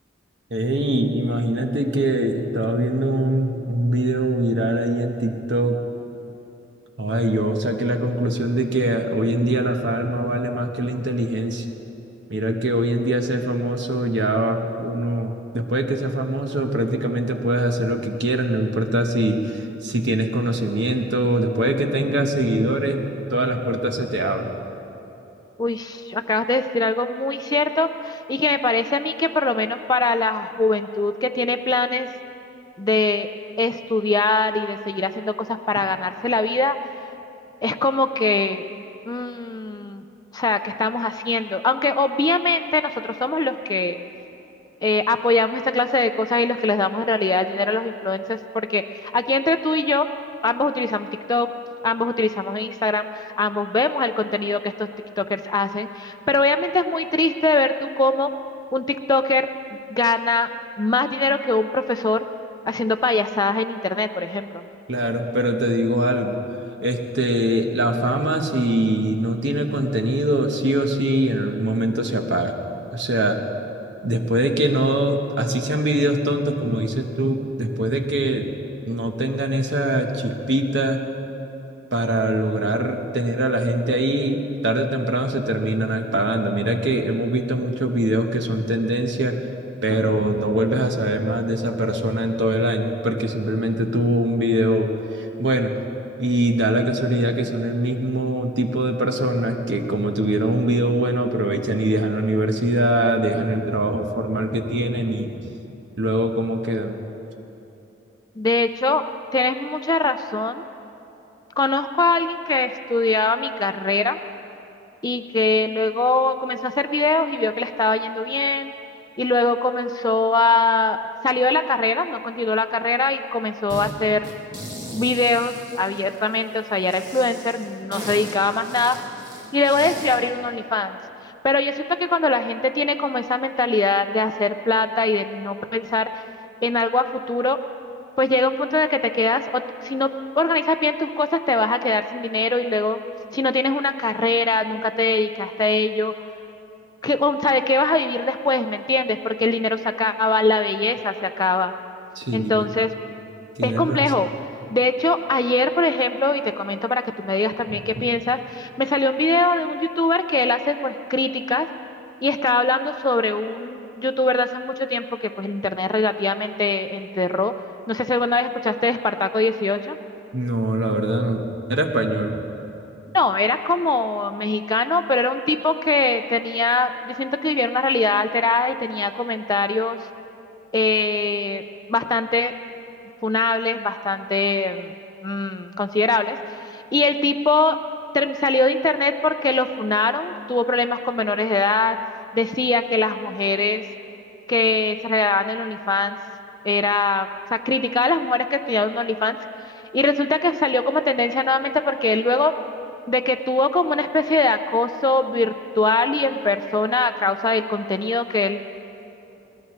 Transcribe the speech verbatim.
Ey, imagínate que estaba viendo un, un video viral ahí en TikTok. Ay, yo saqué la conclusión de que hoy en día la fama vale más que la inteligencia. Mira que hoy en día ser famoso ya uno, después de que sea famoso, prácticamente puedes hacer lo que quieras, no importa si, si tienes conocimiento, después de que tengas seguidores, todas las puertas se te abren. Uy, acabas de decir algo muy cierto y que me parece a mí que por lo menos para la juventud que tiene planes de estudiar y de seguir haciendo cosas para ganarse la vida, es como que, mm, o sea, ¿qué estamos haciendo? Aunque obviamente nosotros somos los que eh, apoyamos esta clase de cosas y los que les damos en realidad el dinero a los influencers, porque aquí entre tú y yo, ambos utilizamos TikTok, ambos utilizamos Instagram, ambos vemos el contenido que estos TikTokers hacen, pero obviamente es muy triste ver tú cómo un TikToker gana más dinero que un profesor haciendo payasadas en internet, por ejemplo. Claro, pero te digo algo, este, la fama si no tiene contenido, sí o sí, en algún momento se apaga. O sea, después de que no, así sean videos tontos como dices tú, después de que no tengan esa chispita para lograr tener a la gente ahí, tarde o temprano se terminan apagando. Mira que hemos visto muchos videos que son tendencias, pero no vuelves a saber más de esa persona en todo el año, porque simplemente tuvo un video bueno, y da la casualidad que son el mismo tipo de personas que como tuvieron un video bueno, aprovechan y dejan la universidad, dejan el trabajo formal que tienen y luego cómo quedan. De hecho, tienes mucha razón. Conozco a alguien que estudiaba mi carrera y que luego comenzó a hacer videos y vio que le estaba yendo bien y luego comenzó a, salió de la carrera, no continuó la carrera y comenzó a hacer videos abiertamente, o sea, ya era influencer, no se dedicaba a más nada y luego decidió abrir un OnlyFans. Pero yo siento que cuando la gente tiene como esa mentalidad de hacer plata y de no pensar en algo a futuro, pues llega un punto en el que te quedas, o si no organizas bien tus cosas, te vas a quedar sin dinero y luego, si no tienes una carrera, nunca te dedicaste a ello, ¿qué, o sea, ¿de qué vas a vivir después? ¿Me entiendes? Porque el dinero se acaba, la belleza se acaba. Sí, Entonces, es tienes complejo. razón. De hecho, ayer, por ejemplo, y te comento para que tú me digas también qué piensas, me salió un video de un youtuber que él hace pues críticas y estaba hablando sobre un youtuber de hace mucho tiempo que pues el internet relativamente enterró. No sé si alguna vez escuchaste de Espartaco dieciocho. No, la verdad no. Era español. No, era como mexicano, pero era un tipo que tenía, yo siento que vivía una realidad alterada y tenía comentarios eh, bastante funables, bastante mm, considerables. Y el tipo ter- salió de internet porque lo funaron, tuvo problemas con menores de edad, decía que las mujeres que se regalaban en OnlyFans era, o sea, criticaba a las mujeres que tenían un OnlyFans. Y resulta que salió como tendencia nuevamente porque él luego de que tuvo como una especie de acoso virtual y en persona a causa del contenido que él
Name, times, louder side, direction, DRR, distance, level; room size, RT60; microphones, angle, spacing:
voice 1, 0.5-5.8 7.0-11.6 12.3-23.0 23.3-24.5 64.9-66.4 66.8-72.6 72.9-73.4 74.0-78.5 78.8-81.0 81.9-89.3 89.8-94.9 95.2-95.7 96.2-105.3 106.0-107.0 152.2-152.6 153.6-154.0 157.7-157.8 170.3-172.4, right 1 dB, 70° right, 4 dB, 1.2 m, -22 dB
voice 2, 25.6-32.1 32.8-33.3 33.6-36.8 37.6-38.6 39.1-40.0 40.3-44.0 44.8-50.1 50.4-51.5 51.8-54.9 55.2-58.3 58.7-59.5 59.7-60.5 60.8-62.2 62.7-64.6 108.4-109.0 109.3-110.6 111.6-114.2 115.0-118.7 119.2-121.0 121.2-124.3 124.9-129.0 129.5-131.0 131.4-136.1 136.6-137.6 138.2-140.1 140.4-143.0 143.3-146.1 147.0-151.7 152.3-152.9 153.6-154.3 154.7-161.7 162.2-167.5 167.9-170.0 173.1-180.0 180.7-181.6 181.9-182.5 183.2-184.9 185.2-187.8 188.1-192.0 192.3-193.8 194.5-196.2 196.6-199.4 199.9-202.5 203.1-208.6, left 3 dB, 20° left, 10 dB, 0.5 m, -22 dB
sound 1, 123.7-123.9 124.2-126.4 126.9-130.3, equal, 25° right, 2.1 m, -36 dB
20.5 x 19.5 x 3.2 m, 3.0 s
head